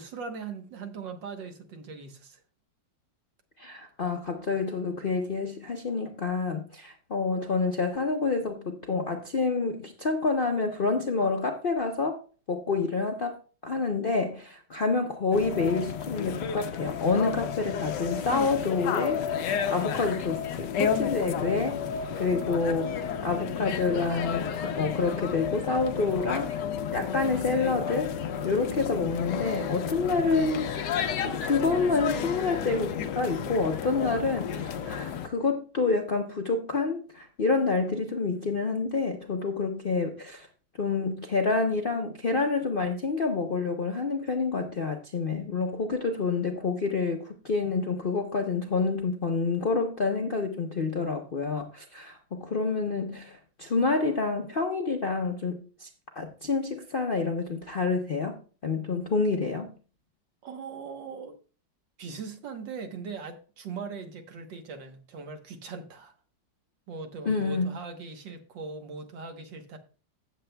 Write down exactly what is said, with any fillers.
술 안에 한, 한동안 빠져 있었던 적이 있었어요. 아, 갑자기 저도 그 얘기 하시- 하시니까, 어, 저는 제가 사는 곳에서 보통 아침 귀찮거나 하면 브런치 먹으러 카페 가서 먹고 일을 하다, 하는데, 가면 거의 매일 시키는 게 똑같아요. 어느 카페를 가든 사워도우에 아보카도 토스트, 토스트에그에, 그리고 아보카도랑 뭐 그렇게 되고, 사워도우랑 약간의 샐러드, 이렇게 해서 먹는데, 어떤 날은 그런 날은 충분할 때가 있고 어떤 날은 그것도 약간 부족한 이런 날들이 좀 있기는 한데 저도 그렇게 좀 계란이랑 계란을 좀 많이 챙겨 먹으려고 하는 편인 것 같아요, 아침에. 물론 고기도 좋은데 고기를 굽기에는 좀 그것까지는 저는 좀 번거롭다는 생각이 좀 들더라고요. 어, 그러면은 주말이랑 평일이랑 좀 시- 아침 식사나 이런 게 좀 다르세요? 아니면 좀 동일해요? 어, 비슷한데, 근데 아, 주말에 이제 그럴 때 있잖아요. 정말 귀찮다. 뭐도, 뭐도 음, 하기 싫고, 뭐도 하기 싫다.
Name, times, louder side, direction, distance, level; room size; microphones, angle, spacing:
voice 1, 0.0-2.4 21.4-21.9 60.4-61.4 62.0-66.1 66.9-69.8, right 5 dB, 75° right, 1.8 m, -40 dB
voice 2, 3.6-12.2 12.5-19.2 19.7-21.8 22.2-22.9 23.2-26.5 26.9-28.1 28.4-30.7 31.2-40.5 40.8-55.9 56.1-59.7 67.3-67.7, left 4 dB, 55° left, 0.6 m, -28 dB
sound 1, 15.3-35.3, left 8 dB, 70° left, 1.3 m, -32 dB
15.5 x 7.3 x 2.2 m
omnidirectional pair, 2.0 m